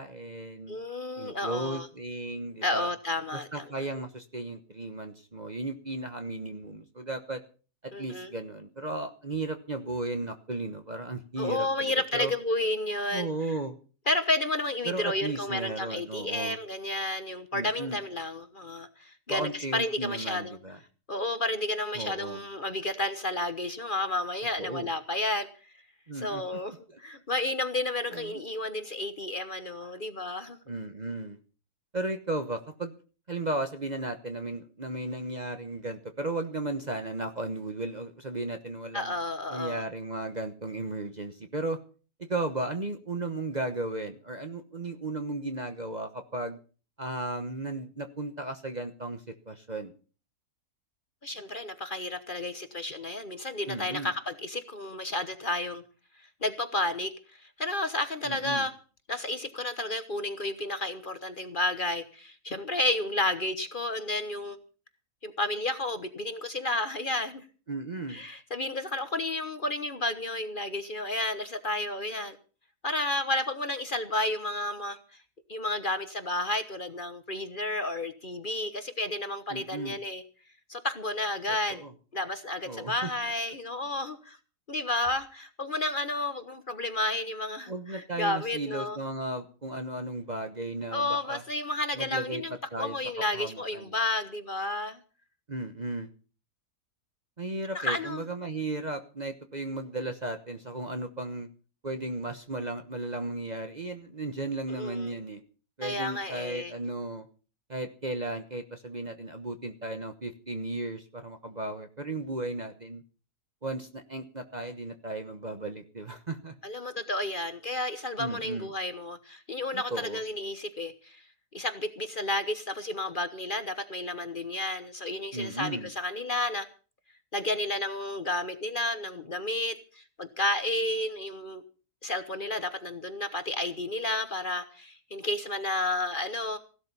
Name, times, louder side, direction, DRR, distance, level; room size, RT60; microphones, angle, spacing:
voice 1, 0.0-0.8 1.2-2.9 3.3-7.4 8.0-12.3 13.1-13.8 14.8-16.6 17.5-18.0 19.3-20.8 21.9-22.4 24.6-24.9 26.1-27.0 28.1-28.4 30.7-31.4 31.9-32.9 33.3-39.1 39.5-41.8 42.2-46.6 47.0-49.9 53.7-54.1 58.2-58.7 67.7-68.2 79.5-80.0 81.7-81.9 82.6-83.1 87.7-91.4 91.9-92.4 92.7-92.9 93.3-93.9 95.5-96.1 97.4-101.5 101.8-105.4 105.8-107.3 107.7-113.0 113.6-116.5 118.2-118.7 119.7-120.2 125.3-125.9, right 2 dB, 30° right, 7 dB, 1.1 m, -35 dB
voice 2, 0.7-1.9 2.6-3.6 7.9-8.3 11.4-13.3 14.1-20.6 21.1-25.5 26.1-30.6 38.9-39.8 51.2-55.8 56.4-57.1 57.4-58.7 59.1-64.6 65.2-67.4 68.1-72.4 72.8-75.0 75.5-80.2 80.7-81.8 82.1-84.4 84.7-89.0 90.9-95.0 97.7-98.3 104.7-105.2 105.8-106.7 116.6-121.2 121.5-126.7 127.3-131.6 132.0-136.6, left 2 dB, 35° left, 9 dB, 1.2 m, -31 dB
16.5 x 12.0 x 5.5 m, 0.38 s
omnidirectional pair, 1.6 m